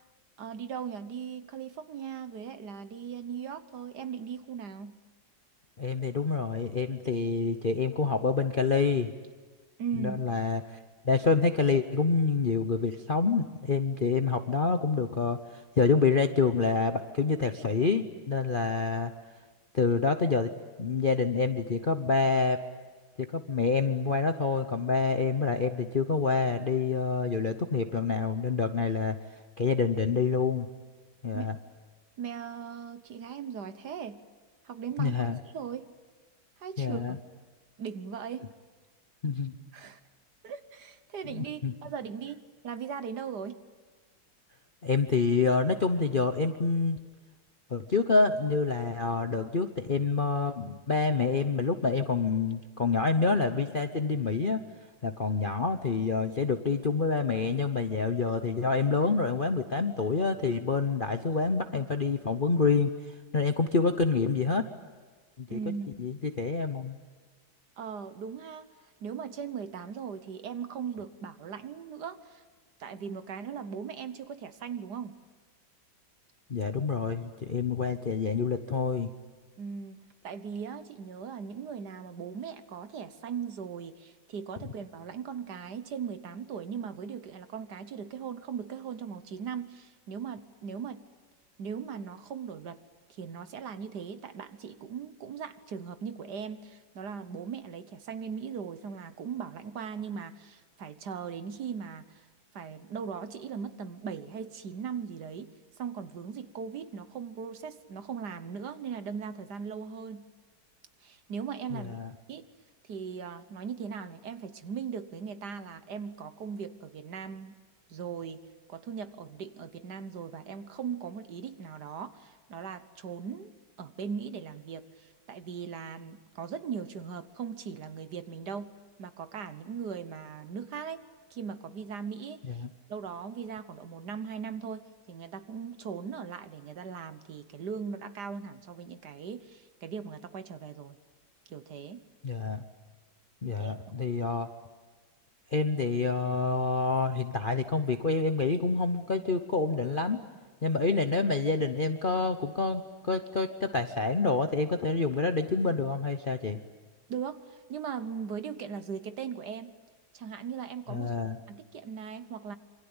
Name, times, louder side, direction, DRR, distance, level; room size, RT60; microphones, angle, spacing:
voice 1, 0.4-5.0 9.8-10.2 31.3-31.5 32.2-34.2 34.6-35.9 36.6-37.2 37.8-38.5 39.7-40.0 40.4-43.6 65.5-66.1 67.8-68.7 69.0-72.4 72.8-75.2 79.6-91.0 91.6-92.8 93.1-102.2 102.5-110.3 111.0-112.0 112.3-112.5 112.8-117.5 117.9-118.4 118.7-128.7 129.0-132.6 132.9-141.0 141.5-142.0 143.6-143.7 157.1-159.7 160.1-161.2 161.5-162.6, right 7 dB, 60° right, 12 dB, 1.5 m, -39 dB
voice 2, 5.8-9.1 9.9-10.8 11.0-19.1 19.7-20.5 20.8-22.6 23.2-29.2 29.6-30.7 31.2-31.6 35.0-35.4 36.8-37.2 39.2-39.5 41.3-41.7 44.8-47.0 47.7-54.6 55.0-64.7 65.4-65.6 66.0-67.0 76.5-79.1 111.7-112.1 132.5-132.7 142.2-142.6 143.4-144.5 145.5-150.2 150.6-156.6 160.9-161.4, left 4 dB, 40° left, 6 dB, 0.7 m, -27 dB
27.0 x 25.0 x 8.8 m, 1.4 s
omnidirectional pair, 2.2 m